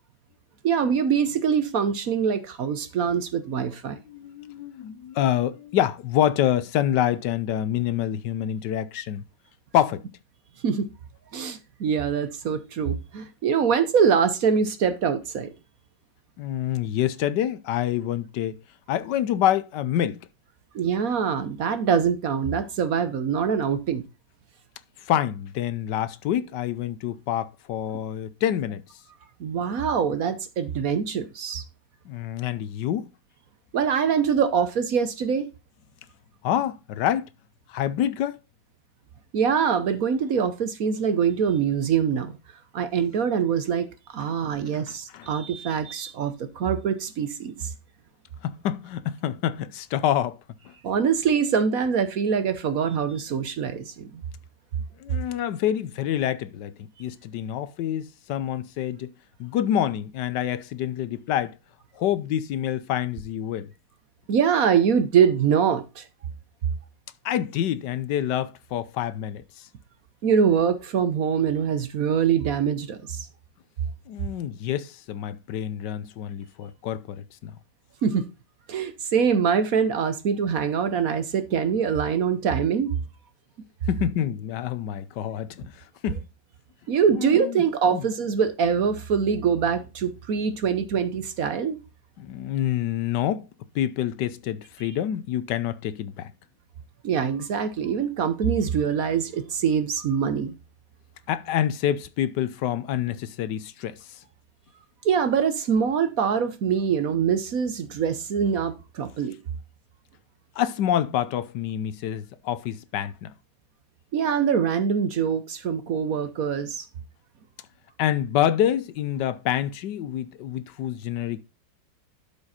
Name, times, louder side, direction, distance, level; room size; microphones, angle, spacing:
voice 1, 0.6-4.0 10.6-10.9 11.3-15.5 20.7-24.0 29.4-31.6 33.7-35.5 39.3-42.4 42.7-47.7 50.8-54.2 64.3-66.0 70.2-73.2 78.0-78.2 78.7-83.0 86.9-91.8 97.0-100.5 105.0-109.3 114.1-116.8, right 7 dB, 55° right, 1.2 m, -24 dB
voice 2, 3.9-9.2 9.7-10.0 16.4-18.5 18.9-20.2 25.0-28.8 32.1-33.1 36.4-37.3 37.7-38.4 44.7-45.3 48.4-50.4 50.6-50.7 55.0-59.1 59.4-61.6 61.9-63.7 67.2-69.7 74.1-77.5 83.9-86.2 87.1-87.6 87.9-88.1 92.2-93.5 93.7-96.3 101.3-104.2 110.6-113.3 118.0-121.4, left 11 dB, 75° left, 1.3 m, -27 dB
12.0 x 5.3 x 4.2 m
omnidirectional pair, 1.9 m